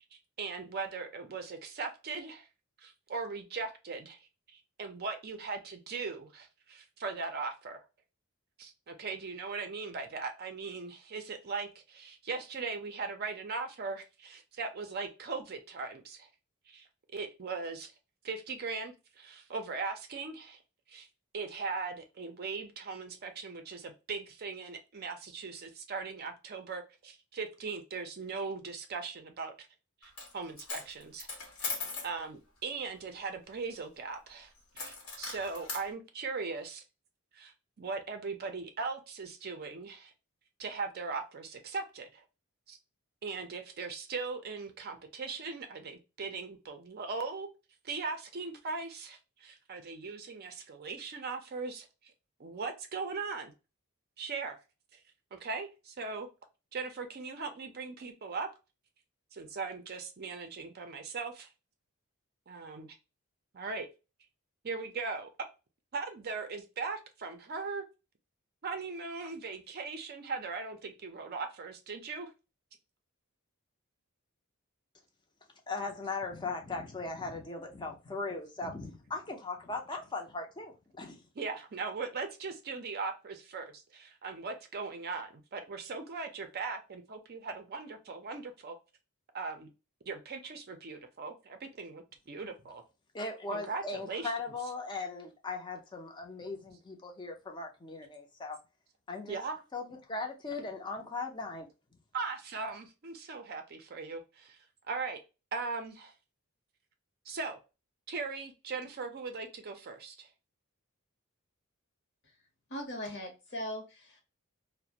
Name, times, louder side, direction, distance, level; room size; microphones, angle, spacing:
voice 1, 0.1-2.5 2.8-4.2 4.5-7.8 8.6-16.3 16.7-17.9 18.2-20.6 20.9-21.1 21.3-29.5 30.0-31.7 32.0-36.8 37.3-40.1 40.6-42.2 42.7-42.8 43.2-47.5 47.8-52.1 52.4-53.5 54.2-54.6 54.9-55.0 55.3-56.3 56.7-58.5 59.3-61.5 62.5-63.0 63.5-63.9 64.6-65.3 65.9-67.8 68.6-72.3 81.4-88.8 89.3-89.7 90.1-92.8 93.5-94.3 99.3-99.6 102.1-104.6 104.9-105.2 105.5-106.1 107.3-107.6 108.1-110.3, right 4 dB, 45° right, 0.4 m, -39 dB
Coin (dropping), 30.0-30.3 30.6-32.1 34.8-35.9, left 4 dB, 75° left, 0.9 m, -39 dB
voice 2, 75.7-81.2 93.1-98.6 99.1-99.4 99.7-101.7, left 3 dB, 20° left, 0.5 m, -38 dB
voice 3, 112.7-114.2, equal, 50° left, 0.8 m, -39 dB
2.4 x 2.0 x 2.7 m
head